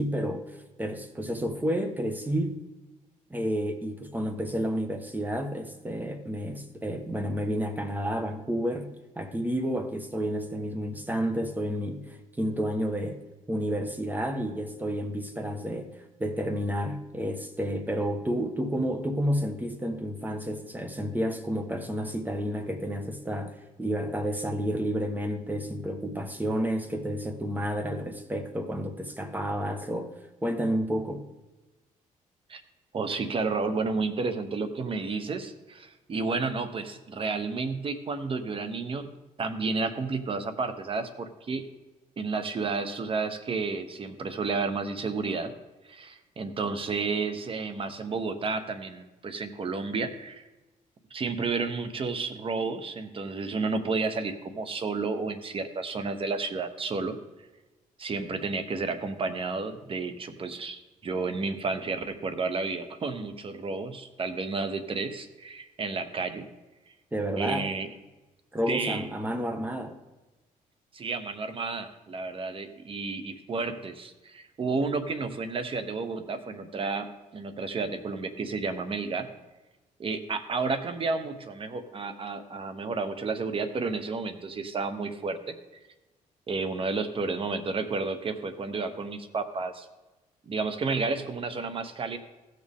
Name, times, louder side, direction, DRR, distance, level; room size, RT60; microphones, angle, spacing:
voice 1, 0.0-2.5 3.3-13.2 13.5-30.1 30.4-31.3 67.1-67.7 68.5-70.0, equal, 10° right, 7 dB, 1.2 m, -30 dB
voice 2, 32.9-39.1 39.4-41.6 42.2-45.5 45.9-50.4 51.1-57.2 58.0-66.5 67.4-67.9 68.7-69.1 70.9-79.3 80.0-85.6 86.5-89.9 90.5-92.2, right 4 dB, 40° right, 10 dB, 1.0 m, -31 dB
15.5 x 6.7 x 3.6 m, 1.1 s
cardioid pair, 105°, 14 cm